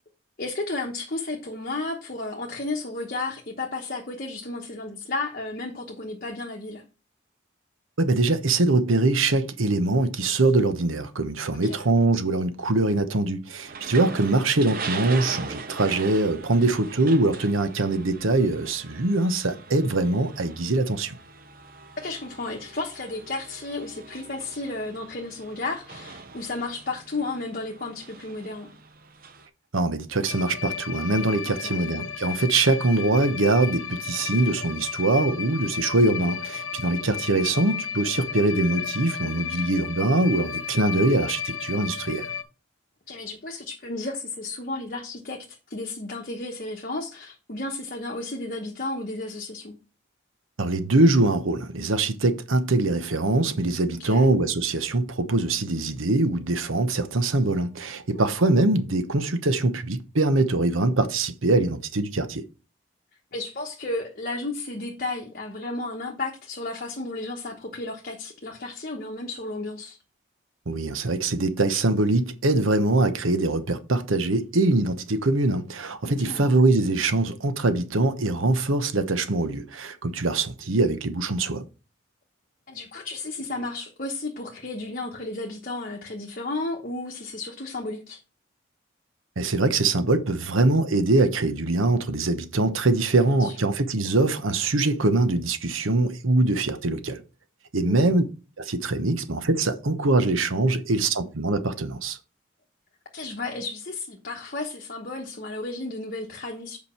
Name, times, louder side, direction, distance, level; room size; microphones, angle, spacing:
voice 1, 0.4-6.8 11.6-11.8 22.0-28.7 31.5-31.8 43.1-49.7 54.0-54.3 58.1-58.3 63.3-70.0 76.2-76.4 82.7-88.2 93.2-93.6 97.9-98.1 103.1-106.8, left 2 dB, 45° left, 1.1 m, -33 dB
voice 2, 8.0-21.1 29.7-42.3 50.6-62.4 70.7-81.6 89.4-97.2 97.7-98.2 98.6-102.2, right 2 dB, 85° right, 1.0 m, -23 dB
sound 1, 13.7-29.5, right 4 dB, 45° right, 0.8 m, -40 dB
sound 2, 30.3-42.4, left 7 dB, 80° left, 0.9 m, -33 dB
8.2 x 5.2 x 4.4 m
head